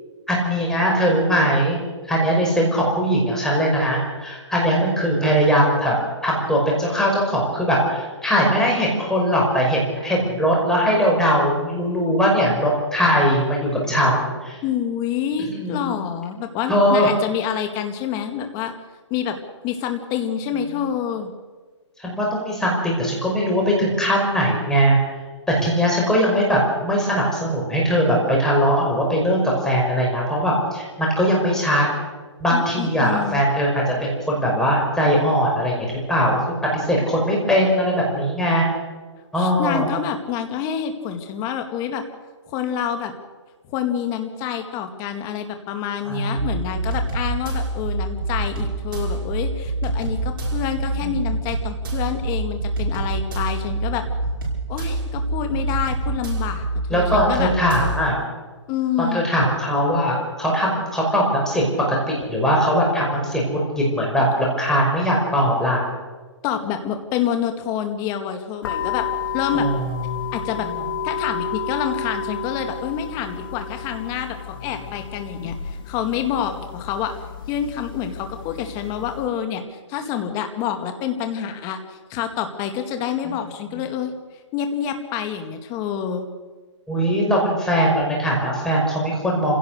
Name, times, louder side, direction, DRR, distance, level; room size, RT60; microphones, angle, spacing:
voice 1, 0.3-1.8 2.1-14.6 15.6-16.0 16.7-17.1 22.0-25.0 25.5-31.9 32.4-36.4 36.7-38.7 39.3-39.9 46.0-46.4 51.0-51.1 56.9-58.2 59.0-65.8 69.5-69.9 70.6-70.8 83.3-83.4 86.9-89.6, equal, 5° left, -2 dB, 5.4 m, -20 dB
voice 2, 14.6-18.7 19.1-19.4 19.6-21.3 32.5-33.4 39.4-42.0 42.5-43.1 43.7-54.0 54.7-57.5 58.7-59.2 66.4-69.1 69.3-69.7 70.3-70.7 71.0-77.1 77.5-84.1 84.5-86.3, left 9 dB, 25° left, 6 dB, 2.2 m, -27 dB
sound 1, 46.4-58.1, right 2 dB, 45° right, 5.3 m, -26 dB
sound 2, 68.6-79.3, left 6 dB, 45° left, 3.0 m, -31 dB
26.5 x 17.0 x 6.7 m, 1.4 s
hypercardioid pair, 155°, 15 cm